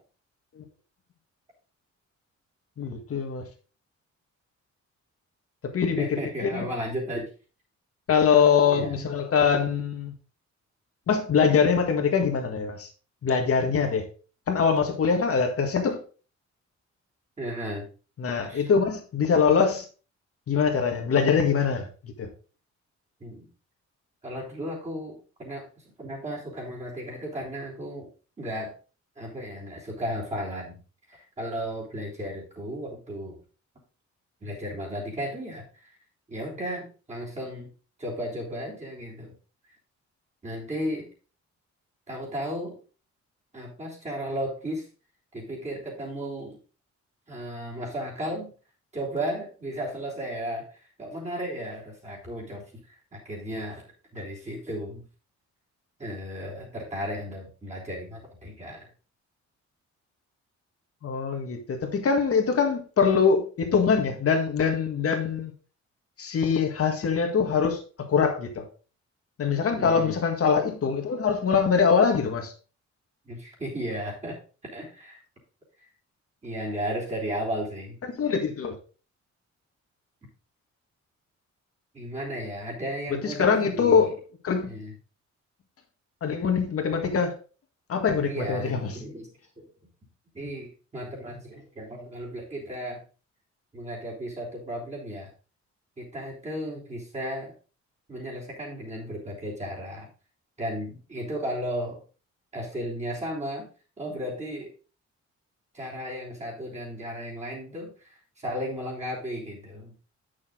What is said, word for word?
Gitu ya Mas. Tapi dipikir-pikir lanjut aja. Kalau ya. Misalkan Mas belajarnya matematika gimana nih Mas? Belajarnya deh. Kan awal masuk kuliah kan ada tesnya tuh. Uh-huh. Nah itu Mas bisa lolos gimana caranya? Belajarnya gimana gitu? Hmm. Kalau dulu aku kenapa, kenapa suka matematika itu karena aku nggak apa ya nggak suka hafalan. Kalau belajarku waktu belajar matematika itu ya ya udah langsung coba-coba aja gitu. Nanti tahu-tahu apa secara logis dipikir ketemu uh, masuk akal, coba bisa selesai ya. Kok menarik ya, terus aku coba akhirnya dari situ uh, tertarik untuk belajar matematika. Oh gitu. Tapi kan itu kan perlu hitungan ya dan dan dan si hasilnya tuh harus akurat gitu. Dan misalkan kalau Hmm, misalkan salah hitung itu kan harus ngulang dari awal lagi tuh Mas. Iya, iya nggak harus dari awal sih. Kan sulit itu. Gimana ya? Ada yang Berarti unik sekarang sih itu di ker- eh, adikmu nih matematika. Apa yang unik iya matematika Mas? di matematika. Kalau kalau kita menghadapi suatu problem ya, kita itu bisa menyelesaikan dengan berbagai cara. Dan itu kalau hasilnya sama, oh berarti cara yang satu dan cara yang lain tuh saling melengkapi gitu.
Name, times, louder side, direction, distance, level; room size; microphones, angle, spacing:
voice 1, 2.8-3.4 5.7-6.0 6.4-6.6 8.1-10.1 11.1-12.9 13.2-14.1 14.5-16.0 18.2-19.8 20.5-22.3 61.0-65.5 66.2-67.8 68.1-68.7 69.4-72.5 78.2-78.7 83.1-84.1 84.4-84.7 86.2-87.4 87.9-88.9, left 6 dB, 50° left, 1.8 m, -23 dB
voice 2, 6.0-7.3 8.7-9.1 17.4-17.9 18.5-18.7 23.2-23.5 24.2-28.1 28.4-28.7 29.1-30.8 31.1-33.3 34.4-36.0 36.3-37.7 38.0-39.3 39.7-39.8 40.4-41.1 42.1-42.7 43.5-44.9 45.3-46.6 47.3-48.5 48.9-53.8 54.1-55.0 56.0-58.9 69.8-70.2 73.2-74.4 74.6-75.2 76.4-78.0 81.9-84.1 84.6-84.9 88.0-89.3 89.5-89.7 90.3-93.0 93.7-95.3 96.0-97.5 98.1-100.1 100.6-102.0 102.5-103.7 104.0-104.7 105.7-109.9, equal, 25° right, 3.5 m, -34 dB
8.6 x 6.6 x 3.8 m
cardioid pair, 135°, 29 cm